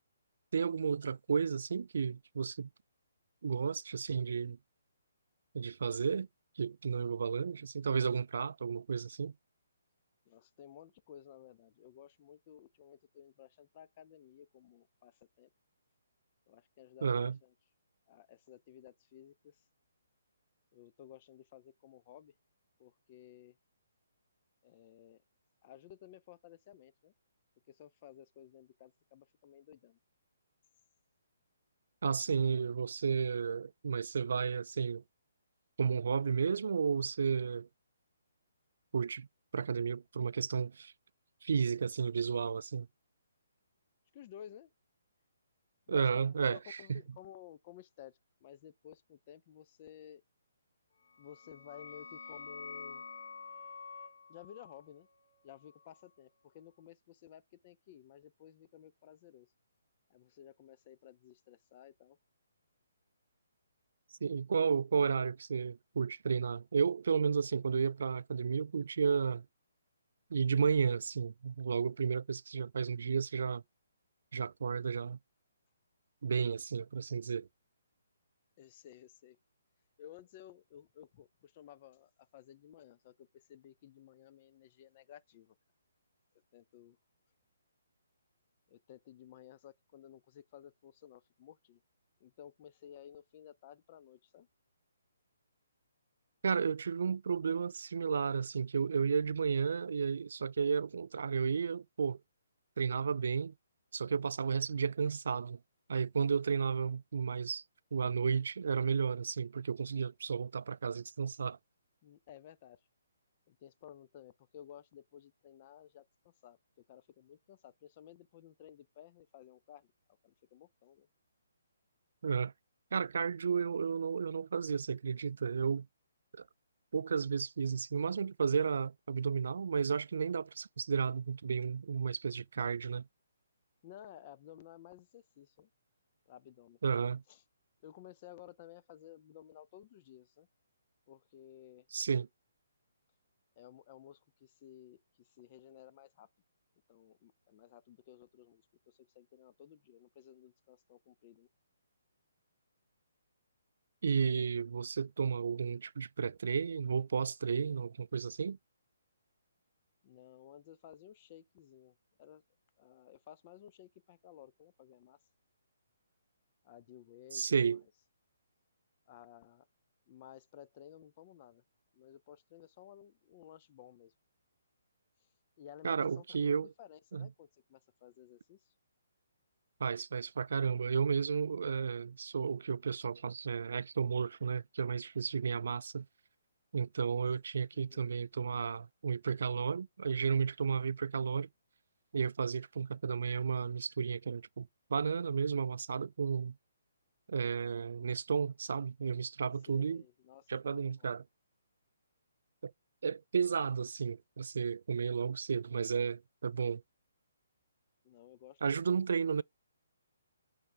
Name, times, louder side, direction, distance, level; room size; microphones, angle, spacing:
voice 1, 0.5-2.7 3.4-4.6 5.5-6.3 6.6-9.3 17.0-17.4 32.0-35.0 35.8-37.7 38.9-39.3 39.5-40.9 41.4-42.9 45.9-47.0 64.2-69.5 70.3-73.6 74.3-75.2 76.2-77.5 96.4-102.2 102.8-103.5 103.9-105.6 105.9-107.6 107.9-111.6 122.2-122.5 122.9-125.9 126.9-133.1 136.8-137.2 141.9-142.3 154.0-158.6 167.3-167.8 175.8-176.7 177.1-177.3 179.8-186.1 186.7-191.5 192.1-196.6 197.3-200.0 200.5-201.2 202.6-202.7 203.0-206.8 208.6-209.4, right 6 dB, 70° right, 0.3 m, -33 dB
voice 2, 10.3-15.5 16.5-17.5 18.1-19.6 20.7-22.3 22.8-23.6 24.6-25.2 25.6-27.1 27.7-30.0 44.1-44.7 45.9-50.2 51.2-53.0 54.3-55.1 55.4-59.5 60.1-62.2 78.6-79.4 80.0-85.5 86.5-87.0 88.7-91.8 92.2-94.5 112.0-112.8 113.5-116.6 116.9-119.9 120.2-121.1 133.8-135.7 136.3-136.8 137.3-137.4 137.8-140.5 141.1-141.9 143.6-146.3 146.9-151.5 160.0-162.4 162.8-165.2 166.6-167.8 169.1-169.6 170.1-171.6 171.9-174.1 175.6-178.7 187.7-188.1 199.7-201.1 208.0-208.8, left 10 dB, 35° left, 0.7 m, -55 dB
sound 1, 51.1-56.5, left 5 dB, 55° left, 2.3 m, -49 dB
8.6 x 3.7 x 3.5 m
hypercardioid pair, 155°, 0 cm